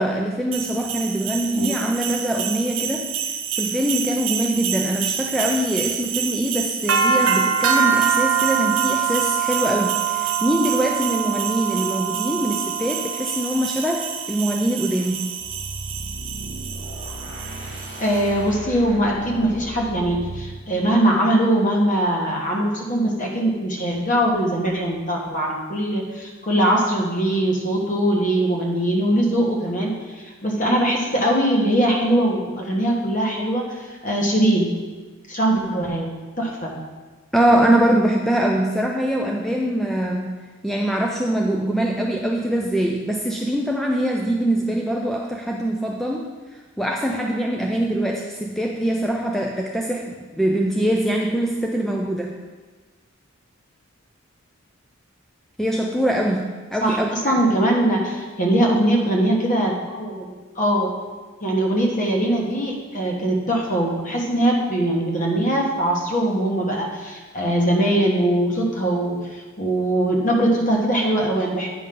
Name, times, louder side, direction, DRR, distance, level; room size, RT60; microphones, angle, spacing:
voice 1, 0.0-3.1 3.6-15.3 37.3-40.3 40.6-46.3 46.8-52.4 55.6-57.3, right 1 dB, ahead, 0 dB, 0.3 m, -23 dB
sound 1, 0.5-18.2, right 7 dB, 85° right, 0.9 m, -25 dB
sound 2, 15.4-20.6, right 1 dB, 60° left, 2.7 m, -35 dB
voice 2, 18.0-34.7 35.3-36.1 36.4-36.7 56.8-60.3 60.5-60.9 61.4-71.7, right 1 dB, 40° left, -1 dB, 1.3 m, -21 dB
9.2 x 5.5 x 3.8 m, 1.3 s
head